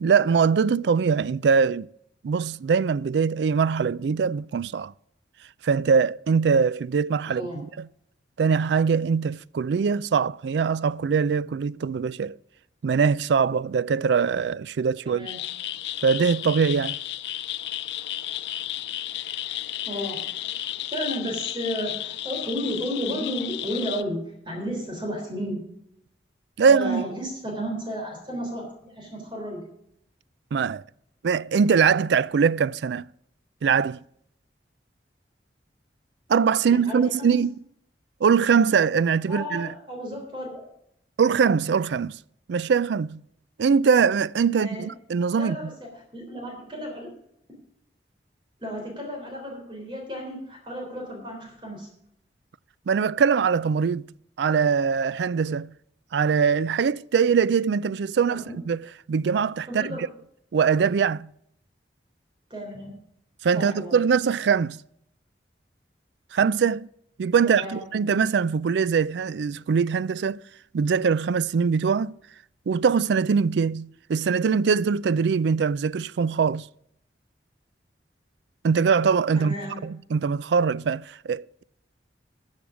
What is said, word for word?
لا، ما هو ده ده الطبيعي. انت بص، دايما بداية اي مرحلة جديدة بتكون صعبة. فانت انت في بداية مرحلة مم. جديدة. تاني حاجة، انت في كلية صعب، هي اصعب كلية اللي هي كلية طب بشري. مناهج صعبة، دكاترة آه، شداد شوية. تمام. فده الطبيعي يعني. اه فعلا، بس آه، طويل طويل برضه، طويل قوي يعني، لسه سبع سنين. لا يا عم، فلسه كمان س- هستنى سبع سنين عشان اتخرج. ما, ما انت العادي بتاع الكلية كام سنة؟ العادي اربع سنين، خمس العادي خمس. سنين. قول خمسة نعتبر. اه اه بالظبط آه. قول خمسة، قول خمسة، مشيها خمسة. انت انت النظام آه، النظام لا لا، الجديد. بس لو هتتكلم على لو هتتكلم على اغلب الكليات، يعني اغلب الكليات اربعه مش خمسه. ما انا بتكلم على تمريض، على هندسة، على الحاجات التقيلة ديت. ما انت مش هتساوي نفسك تم- ب- بالجماعة بتاع تربية تمريض. وآداب يعني. تمام. فانت صح هتفترض برضه. نفسك خمس خمسة. يبقى انت يعتبر تمام. انت مثلا في كلية زي الهن- كلية هندسة، بتذاكر الخمس سنين بتوعك وبتاخد سنتين امتياز. السنتين الامتياز دول تدريب، انت ما بتذاكرش فيهم خالص. انت كده يعتبر انت متخرج، تمام. انت متخرج.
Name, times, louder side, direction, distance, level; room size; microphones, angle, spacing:
voice 1, 0.0-1.9 2.2-4.9 5.6-7.9 8.4-12.4 12.8-15.3 16.0-17.0 26.6-27.0 30.5-30.8 31.2-33.1 33.6-34.0 36.3-37.5 38.2-39.7 41.2-42.2 42.5-43.2 43.6-45.7 52.9-54.1 54.4-55.7 56.1-58.8 59.1-60.0 60.5-61.3 63.4-64.8 66.3-66.9 67.2-70.4 70.7-72.1 72.7-76.7 78.6-79.6 79.8-81.6, right 6 dB, 75° right, 0.4 m, -22 dB
voice 2, 7.2-7.6 15.0-15.4 19.9-20.2 20.9-25.7 26.6-29.7 36.6-37.3 39.3-40.6 44.5-44.9 45.4-47.1 48.6-51.9 58.3-58.4 59.7-60.0 62.5-62.9 63.5-63.9 67.5-67.8 79.4-79.9, equal, 25° right, 3.5 m, -33 dB
swamp at dusk, 15.3-24.0, left 12 dB, 75° left, 0.5 m, -33 dB
14.0 x 7.3 x 6.2 m
head